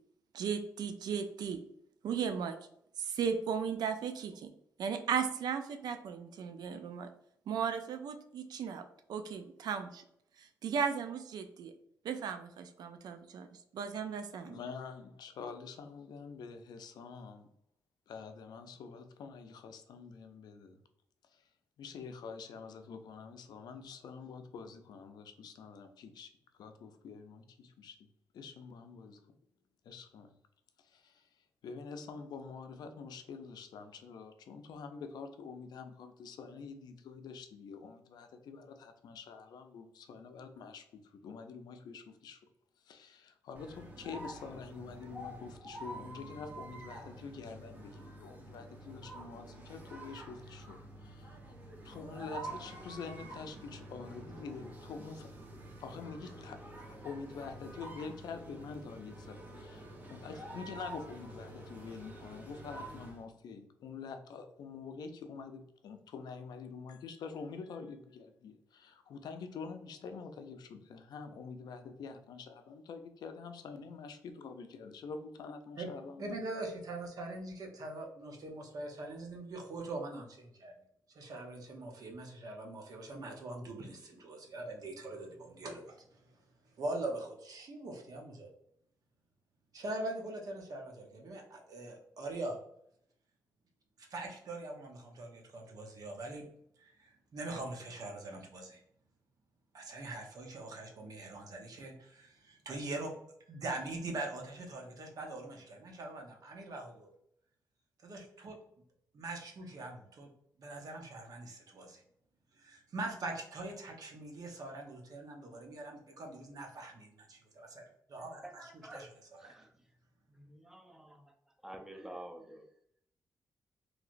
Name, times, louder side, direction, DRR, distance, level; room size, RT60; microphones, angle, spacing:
voice 1, 0.3-1.6 2.0-2.6 3.0-4.5 4.8-7.1 7.5-10.0 10.4-11.7 12.0-14.6, right 7 dB, 75° right, 8 dB, 0.3 m, -36 dB
voice 2, 14.4-17.5 18.1-20.8 21.2-21.5 21.8-28.0 28.3-29.4 29.8-30.3 30.8-42.4 42.8-51.4 51.8-55.3 55.8-76.4, left 5 dB, 75° left, 7 dB, 0.4 m, -46 dB
sound 1, 43.6-63.2, right 1 dB, 25° right, 0.9 m, -48 dB
voice 3, 75.8-80.7 81.1-86.0 86.8-88.5 89.7-92.6 94.0-96.5 96.8-98.8 99.7-103.1 103.5-107.1 108.0-108.6 109.1-110.3 110.6-112.0 112.6-116.9 117.6-117.8 118.1-118.4 118.9-119.5, right 2 dB, 60° right, 2 dB, 0.9 m, -42 dB
voice 4, 118.4-119.1 119.4-119.7 120.3-121.4 121.6-122.6, right 1 dB, 5° right, 3 dB, 0.6 m, -49 dB
3.2 x 2.8 x 2.5 m, 0.71 s
cardioid pair, 75°, 7 cm